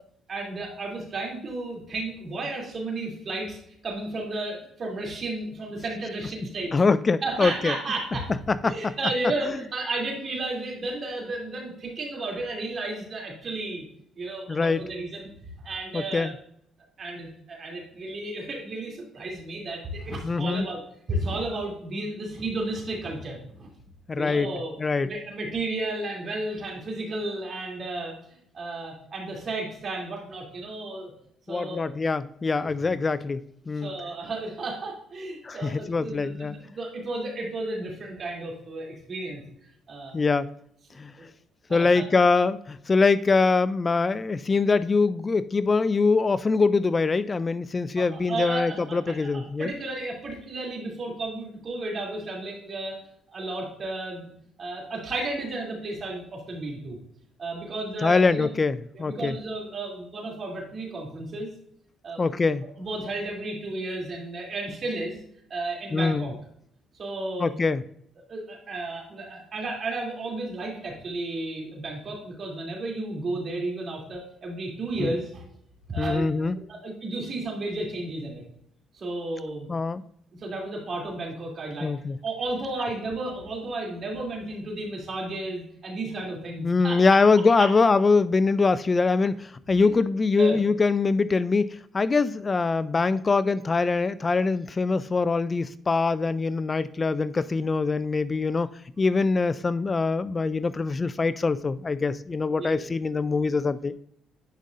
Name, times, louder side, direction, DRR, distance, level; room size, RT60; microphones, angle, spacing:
voice 1, 0.3-6.7 7.2-8.3 8.6-13.9 14.2-15.3 15.6-16.3 17.0-20.8 21.1-23.7 24.1-24.7 25.0-28.1 28.5-31.1 31.5-31.8 32.6-32.7 33.8-39.4 39.9-40.2 41.2-41.3 41.7-42.1 48.0-53.0 53.3-54.3 54.6-57.0 57.4-58.5 58.9-61.5 62.0-62.4 62.8-65.2 65.5-66.3 67.0-67.6 68.3-75.4 75.9-78.4 78.9-79.7 80.3-81.9 82.2-87.2 87.6-87.7 89.7-90.0 90.4-90.6 102.6-102.9, right 2 dB, 45° right, -1 dB, 2.7 m, -33 dB
voice 2, 6.7-7.7 8.5-8.9 14.5-14.8 15.9-16.3 20.2-20.7 24.1-24.5 24.8-25.1 31.5-33.4 33.7-33.9 35.4-36.6 40.1-40.5 41.0-41.1 41.7-49.7 58.0-59.4 62.2-62.7 65.9-66.3 67.4-67.8 75.0-75.1 76.0-76.6 79.7-80.0 81.8-82.2 86.6-98.7 99.0-104.0, left 4 dB, 30° left, 15 dB, 0.3 m, -23 dB
10.5 x 5.3 x 2.5 m, 0.71 s
cardioid pair, 85°, 0 cm